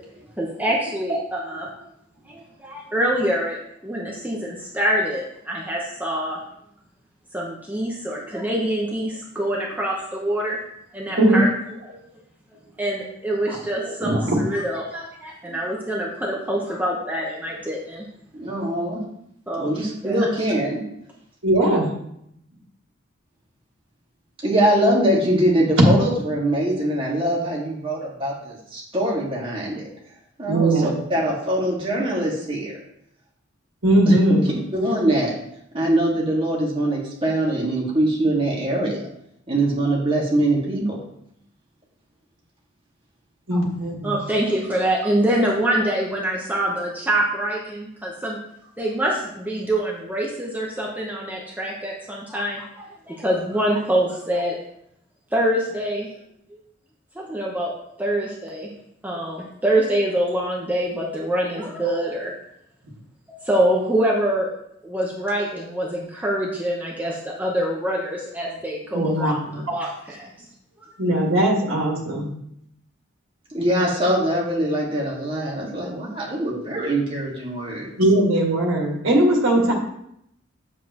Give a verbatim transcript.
Because actually, uh, earlier when the season started, I had saw some geese or Canadian geese going across the water in that mm-hmm. park, and it was just so surreal. And I was gonna put a post about that, and I didn't. No, so, you still can. Yeah. Yeah, I love that you did it. The photos were amazing, and I love how you wrote about the story behind it. Oh, yeah. So we got a photojournalist here. Mm-hmm. Keep doing that. I know that the Lord is going to expand and increase you in that area, and it's going to bless many people. Okay. Oh, thank you for that. And then the one day when I saw the chalk writing, because some they must be doing races or something on that track at some time. Because one post said Thursday, something about Thursday. Um, Thursday is a long day, but the run is good. Or so whoever was writing was encouraging, I guess, the other runners as they go along the podcast. No, that's awesome. Yeah, I saw that. I really liked that a lot. I was like, wow, they were very encouraging words. Yeah, they were. And it was so time.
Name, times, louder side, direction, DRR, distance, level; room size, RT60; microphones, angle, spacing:
voice 1, 0.4-1.7 2.2-3.6 3.8-6.4 7.3-10.6 10.9-11.5 11.8-12.0 12.8-18.0 19.5-19.7 20.0-20.3 43.5-43.6 44.0-48.4 48.8-54.5 55.3-56.1 56.5-56.6 57.1-57.7 58.0-58.7 59.0-62.3 63.3-64.5 64.8-70.3, right 1 dB, 10° right, -3 dB, 0.9 m, -25 dB
voice 2, 13.8-14.4 21.4-21.9 30.5-30.9 33.8-34.5 43.5-44.1 68.9-69.6 71.0-72.3 78.0-79.7, right 1 dB, 70° right, -1 dB, 2.0 m, -19 dB
voice 3, 18.3-19.0 19.6-20.8 24.4-29.8 30.4-32.8 34.1-34.4 34.7-35.3 35.7-39.1 39.5-41.0 73.5-77.9, right 1 dB, 25° right, -4 dB, 1.9 m, -23 dB
8.4 x 7.4 x 3.0 m, 0.75 s
head